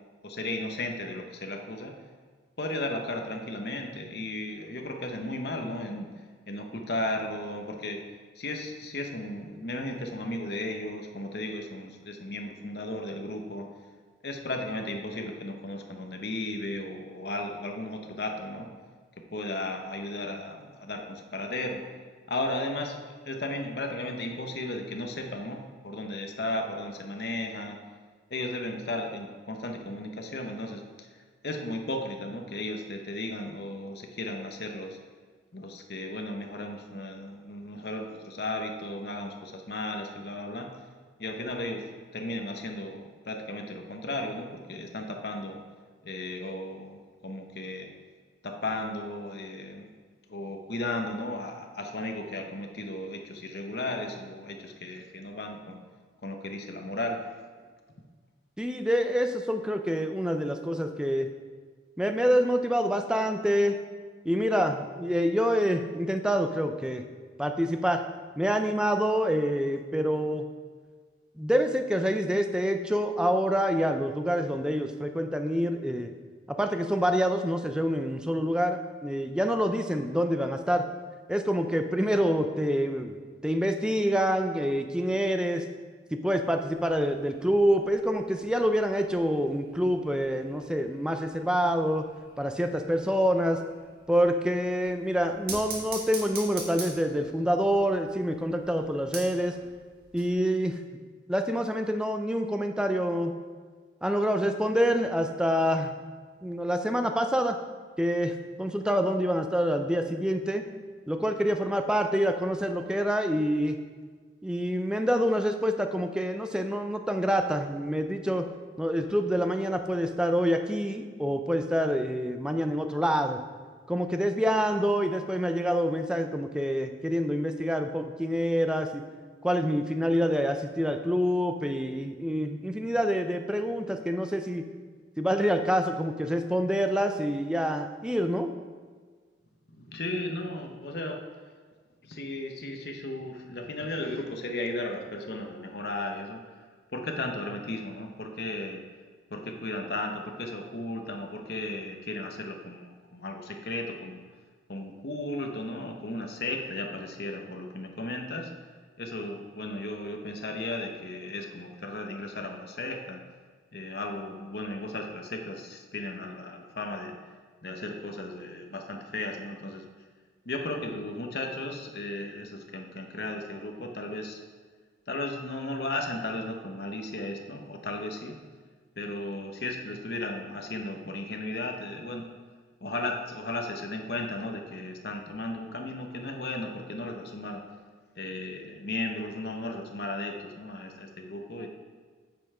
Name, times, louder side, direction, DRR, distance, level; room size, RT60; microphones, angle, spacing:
voice 1, 0.0-1.9 2.6-6.1 6.5-8.0 8.4-13.7 14.2-18.7 19.3-21.8 22.3-23.0 23.2-27.8 28.3-31.1 31.4-35.0 35.5-40.7 41.2-41.8 42.1-45.6 46.0-47.9 48.4-49.9 50.3-55.8 56.2-57.2 139.8-141.2 142.0-146.4 146.9-148.8 149.3-154.2 154.7-158.5 159.0-163.2 163.7-167.1 167.6-169.8 170.4-174.4 175.1-178.3 179.0-182.2 182.8-187.6 188.2-191.7, left 2 dB, 60° left, 3 dB, 0.9 m, -35 dB
voice 2, 58.6-61.3 62.0-63.8 64.3-67.1 67.4-68.0 68.4-70.5 71.4-76.1 76.5-80.9 81.3-83.2 83.4-85.7 86.1-92.1 92.4-93.6 94.1-99.6 100.1-101.0 101.3-103.3 104.0-105.9 106.4-107.6 108.0-110.6 111.1-113.8 114.4-118.5 118.8-123.4 123.9-129.0 129.4-134.6 135.2-138.5, equal, 5° right, 6 dB, 0.4 m, -27 dB
sound 1, 86.4-100.4, right 3 dB, 55° right, 1.6 m, -45 dB
9.0 x 5.5 x 4.8 m, 1.5 s
head